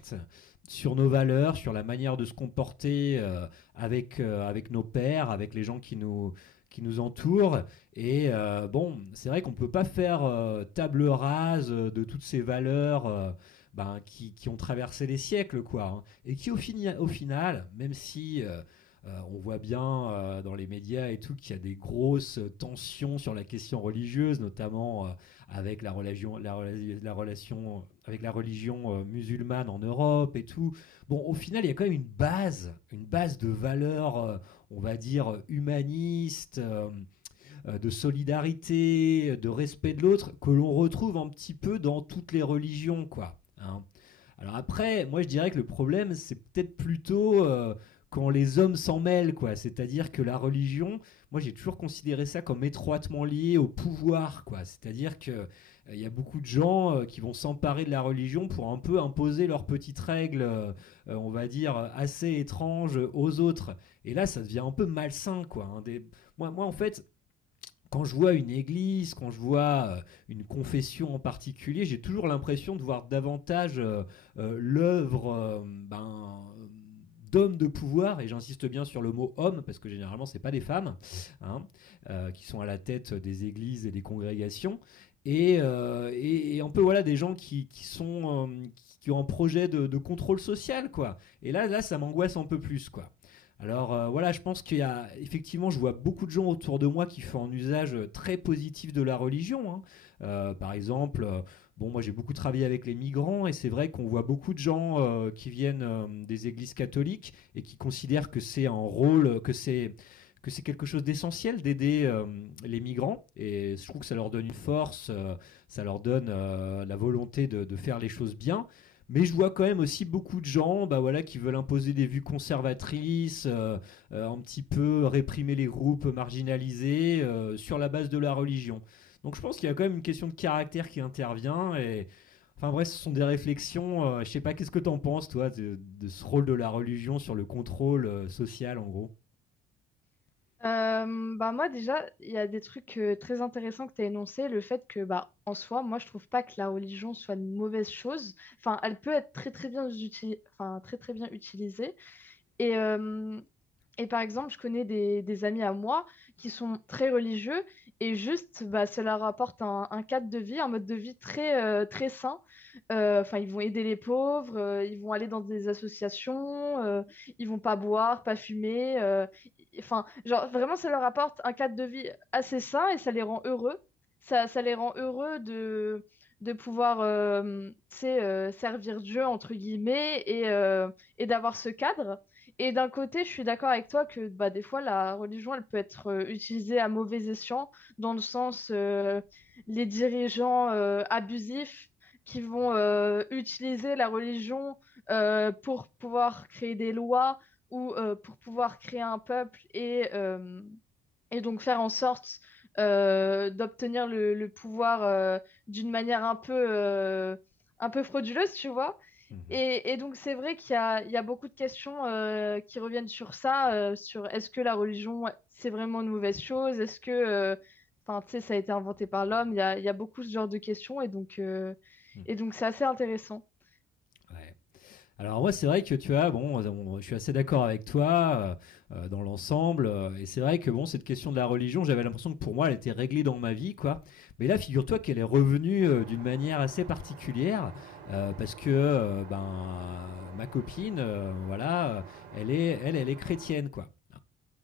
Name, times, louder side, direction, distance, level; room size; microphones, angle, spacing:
voice 1, 0.0-18.6 19.0-37.1 37.4-63.7 64.0-66.1 66.4-67.0 67.9-88.7 89.0-132.2 132.6-139.1 209.3-209.6 222.1-222.3 224.3-224.5 224.8-243.9 244.1-244.2, left 9 dB, 55° left, 0.8 m, -30 dB
voice 2, 140.6-153.4 154.0-173.8 174.2-176.0 176.4-180.9 181.2-194.7 195.1-197.4 197.7-200.8 201.3-205.4 205.7-207.4 207.8-209.0 209.5-217.6 218.1-221.7 222.0-223.4, left 3 dB, 10° left, 0.5 m, -31 dB
Aircraft, 235.8-243.5, right 7 dB, 80° right, 2.0 m, -48 dB
8.3 x 6.2 x 3.9 m
cardioid pair, 110°, 17 cm